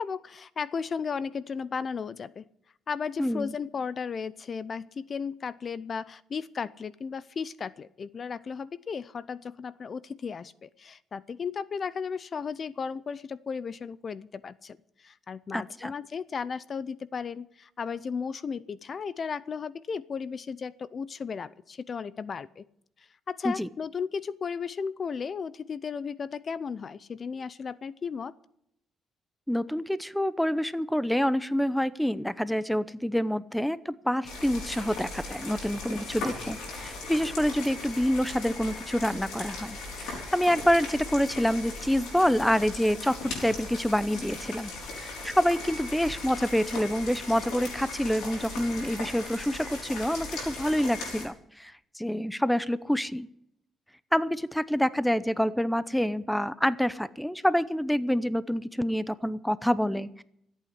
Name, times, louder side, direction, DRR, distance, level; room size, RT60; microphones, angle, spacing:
voice 1, 0.0-2.4 2.9-22.6 23.0-28.3, left 6 dB, 45° left, 18 dB, 0.5 m, -35 dB
voice 2, 3.2-3.5 15.5-15.9 23.4-23.7 29.5-53.3 54.1-60.2, equal, 5° left, 17 dB, 0.7 m, -27 dB
sound 1, 34.2-51.3, left 3 dB, 90° left, 5.5 m, -38 dB
14.0 x 8.7 x 9.8 m, 0.74 s
cardioid pair, 90°, 0 cm